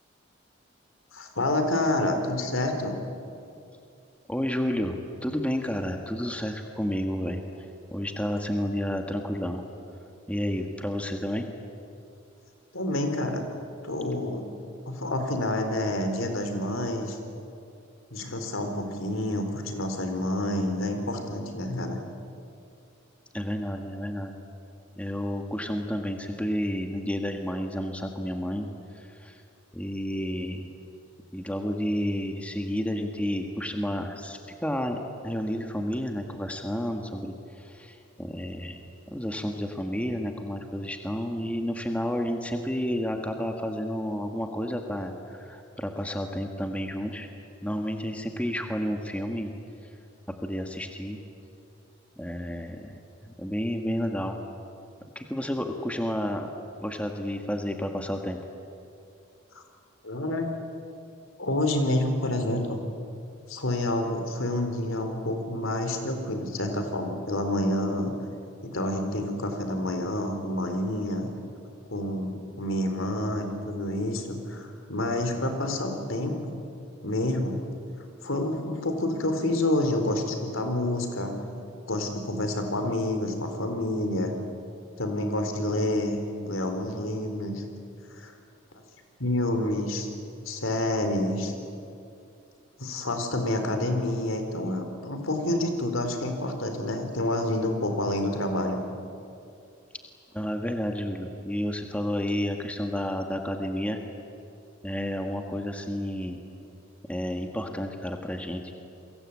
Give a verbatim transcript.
Fala, cara, tudo certo? Oi, Júlio. Tudo bem, cara? Tudo certo comigo, velho. Hoje tá sendo um dia tranquilão. E aí, pra você também? Também, cara, tô. Afinal, é né, Dia das Mães, descansar um pouquinho, curtir nossas mães, é importante, né, cara? É verdade, é verdade. Eu costumo também, sempre no Dia das Mães, almoçar com minha mãe. E, e logo de seguida a gente costuma ficar reunido em família, né? Conversando sobre eh, os assuntos da família, né? Como as coisas estão. E no final a gente sempre acaba fazendo alguma coisa para para passar o tempo também juntos. Normalmente a gente sempre escolhe um filme para poder assistir. É bem, bem legal. O que que você go- costuma gostar de fazer para passar o tempo? Cara, hoje mesmo, por exemplo, foi, algo, foi um dia um pouco mais tranquilo, de certa forma, pela manhã. Então a gente teve o café da manhã, manhã, com minha irmã e tudo isso. Mas para passar o tempo mesmo, foi um pouco do que eu fiz hoje. Eu gosto de escutar música, gosto de conversar com amigos, com a família. Também gosto de ler, ler alguns livros, filmes, séries. Faço também academia, então é um pouquinho de tudo. Acho que é importante, né? Ter uma vida um pouco além do trabalho. Ah, é verdade, Júlio. E você falou aí a questão da, da academia, é uma coisa assim é, importante, cara, pra gente.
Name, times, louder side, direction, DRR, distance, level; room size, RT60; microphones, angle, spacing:
voice 1, 1.1-3.0 12.7-13.4 13.8-14.5 14.9-17.2 18.1-22.0 60.0-60.5 61.4-62.8 63.5-68.1 68.6-71.3 71.9-76.6 77.0-77.6 78.2-81.4 81.9-84.3 85.0-87.6 88.1-88.3 89.2-90.1 90.5-91.5 92.8-98.8, left 1 dB, 85° left, 6 dB, 4.2 m, -28 dB
voice 2, 4.3-7.4 7.9-9.6 10.3-11.5 23.3-24.4 25.0-28.7 28.9-29.4 29.7-30.7 31.3-38.8 39.1-47.3 47.6-49.5 50.4-51.2 52.2-54.4 55.2-56.5 56.8-58.4 100.3-104.0 104.8-106.4 107.1-108.7, equal, 5° left, 4 dB, 1.8 m, -31 dB
29.5 x 23.0 x 8.7 m, 2.5 s
head